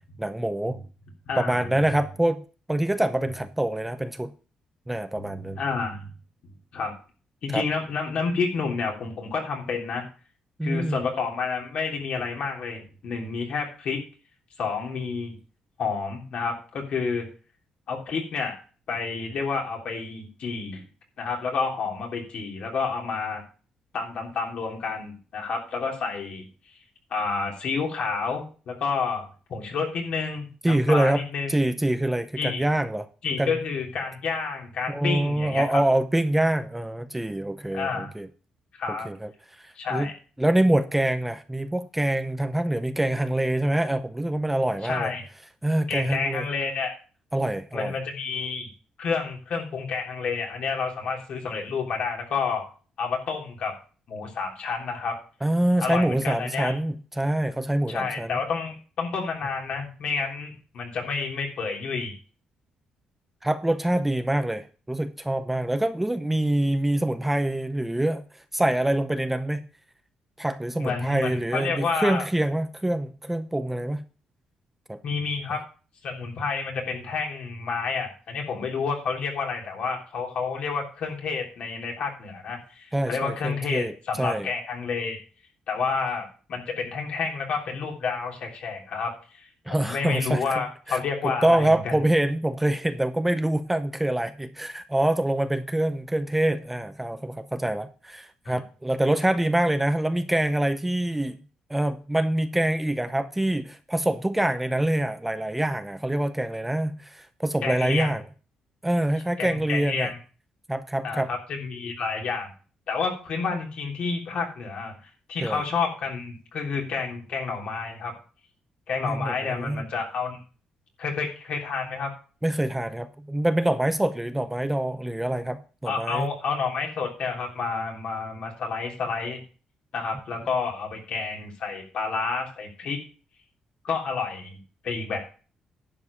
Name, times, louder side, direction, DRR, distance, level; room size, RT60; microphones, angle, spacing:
voice 1, 0.2-0.8 1.4-4.3 4.9-5.6 7.5-7.6 10.6-11.0 30.6-31.2 31.5-33.1 33.4-33.5 34.9-38.3 39.0-39.3 39.6-40.1 40.4-45.1 45.6-46.5 47.3-48.0 55.4-58.4 63.4-68.3 68.5-69.6 70.4-74.0 74.9-75.0 82.9-84.5 89.7-90.4 90.9-101.4 101.7-108.2 108.8-110.1 110.7-111.3 115.4-115.6 119.0-119.8 122.4-126.3, right 1 dB, 10° right, 10 dB, 0.7 m, -25 dB
voice 2, 1.3-1.7 5.2-6.1 6.7-6.9 7.4-10.0 10.6-14.0 14.6-15.3 15.8-17.3 17.9-18.5 18.9-20.8 21.2-23.4 23.9-26.4 27.1-31.6 32.4-32.6 33.2-35.6 37.7-38.1 38.7-39.1 39.7-40.1 44.8-45.2 45.9-46.9 47.7-48.7 49.0-52.7 53.0-53.8 54.1-55.1 55.8-56.7 57.9-62.1 70.8-72.2 75.0-75.6 76.0-85.2 85.7-92.0 98.4-98.6 107.6-108.1 109.4-110.2 111.0-112.5 112.9-118.1 118.9-120.4 121.0-122.1 125.9-129.4 129.9-133.0 133.8-135.2, left 5 dB, 60° left, 1 dB, 3.3 m, -29 dB
11.0 x 5.2 x 6.7 m, 0.38 s
cardioid pair, 115°, 2 cm